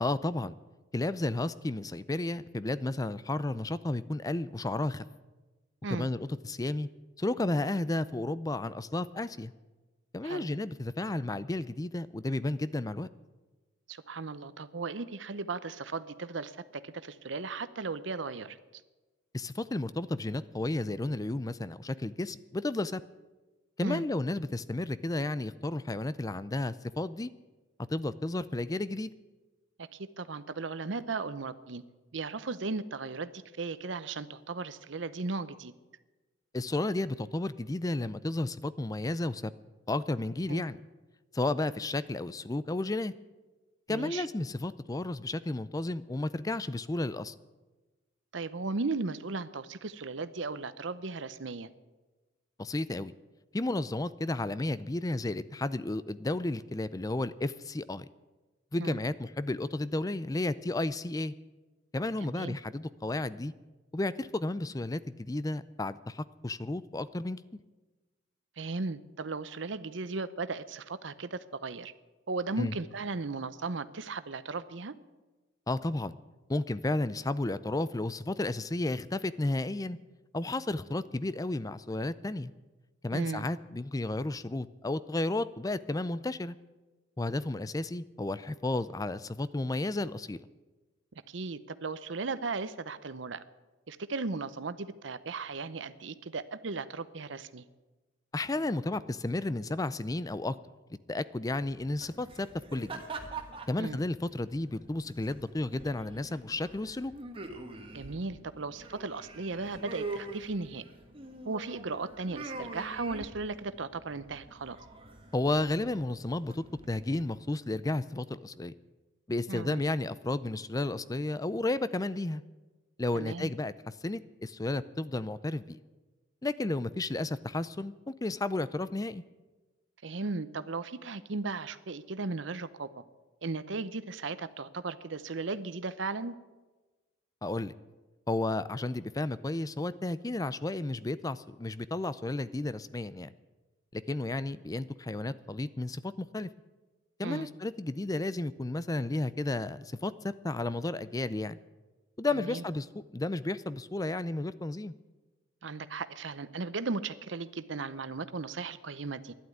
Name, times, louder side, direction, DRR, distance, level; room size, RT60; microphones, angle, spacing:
voice 1, 0.0-0.6 0.9-5.0 5.9-6.9 7.2-9.5 10.1-13.1 19.3-23.0 23.8-27.3 27.9-29.1 36.5-39.5 39.9-40.8 41.3-43.1 43.9-47.3 52.6-53.1 53.5-58.1 58.7-61.3 61.9-63.5 63.9-67.4 72.6-72.7 75.7-76.2 76.5-80.0 80.3-82.5 83.0-86.5 87.2-90.4 98.3-100.6 101.1-103.0 103.7-107.1 115.3-118.7 119.3-122.4 123.0-125.8 126.4-129.2 137.4-137.7 138.3-143.3 143.9-146.5 147.2-151.6 152.2-154.9, left 2 dB, 20° left, 16 dB, 0.5 m, -32 dB
voice 2, 13.9-18.8 23.8-24.0 29.8-31.8 32.1-35.7 40.5-40.6 43.9-44.3 48.3-51.7 58.8-59.0 62.2-62.6 68.6-71.9 72.3-74.9 83.1-83.4 91.3-93.4 93.9-97.6 103.8-104.0 107.9-110.8 111.5-114.8 119.5-119.8 123.1-123.5 130.0-132.9 133.4-136.3 147.2-147.5 152.3-152.6 155.6-159.3, right 3 dB, 75° right, 14 dB, 0.8 m, -36 dB
sound 1, 101.6-117.2, right 3 dB, 30° right, 1.5 m, -45 dB
13.0 x 11.5 x 9.4 m, 1.2 s
head